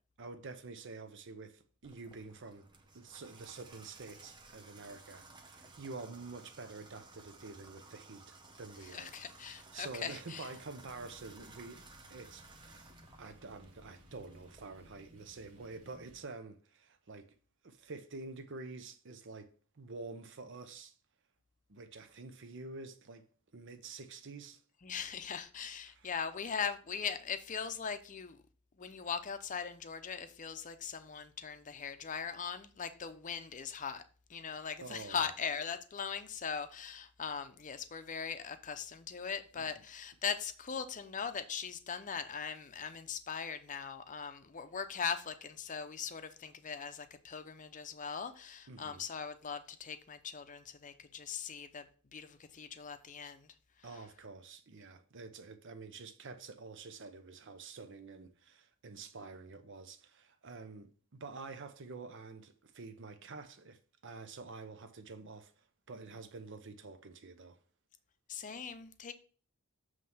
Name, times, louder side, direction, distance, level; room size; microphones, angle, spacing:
voice 1, 0.2-2.7 2.9-11.8 12.1-17.3 17.6-20.9 21.7-23.3 23.5-24.6 25.9-26.1 34.8-35.3 39.5-39.7 48.7-49.0 53.8-67.6, right 3 dB, 60° right, 0.7 m, -48 dB
Water tap faucet / Bathtub (filling or washing), 1.8-14.6, right 3 dB, 20° right, 0.8 m, -57 dB
voice 2, 8.9-10.5 24.8-28.4 28.8-34.0 34.3-51.9 52.1-53.5 68.3-69.1, left 6 dB, 35° left, 0.6 m, -40 dB
sound 1, 10.9-16.2, left 1 dB, 85° right, 1.7 m, -61 dB
7.5 x 3.2 x 5.5 m
head